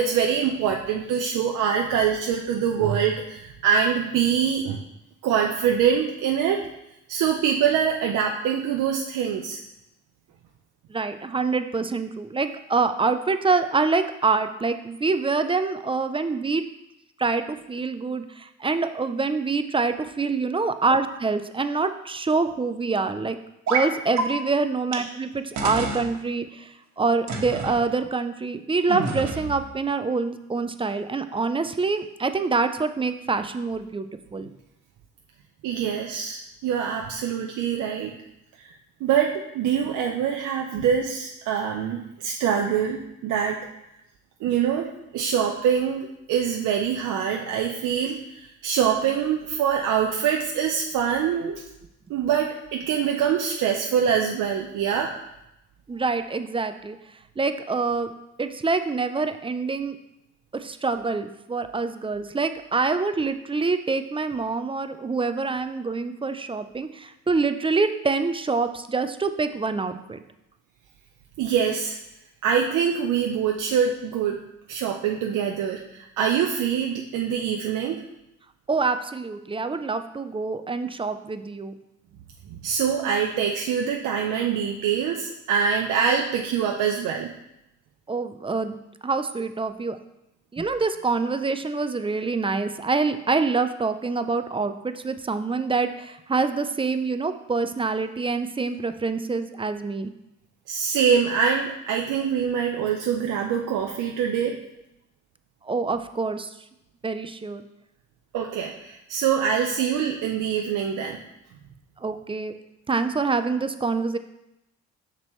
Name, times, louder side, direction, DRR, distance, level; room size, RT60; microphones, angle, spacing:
voice 1, 0.0-4.8 5.2-6.6 7.1-9.6 35.6-38.2 38.6-38.7 39.0-43.6 44.4-51.6 52.1-55.1 71.4-72.0 72.4-74.4 74.7-78.0 82.5-87.4 100.7-104.6 108.3-111.2, right 7 dB, 85° right, 1 dB, 0.7 m, -24 dB
voice 2, 10.9-16.6 17.2-23.4 23.7-34.1 34.3-34.5 55.9-57.0 57.4-58.1 58.4-60.0 60.5-70.2 78.7-81.7 88.1-88.8 89.0-90.0 90.5-100.1 105.6-106.5 107.0-107.6 112.0-112.5 112.9-114.2, right 4 dB, 20° right, 10 dB, 0.5 m, -26 dB
sound 1, 23.7-23.9 24.2-24.3 24.9-25.0 25.6-26.0 27.3-27.8 28.9-29.6, right 4 dB, 65° right, 1.4 m, -27 dB
7.5 x 6.0 x 3.1 m, 0.87 s
cardioid pair, 90°, 30 cm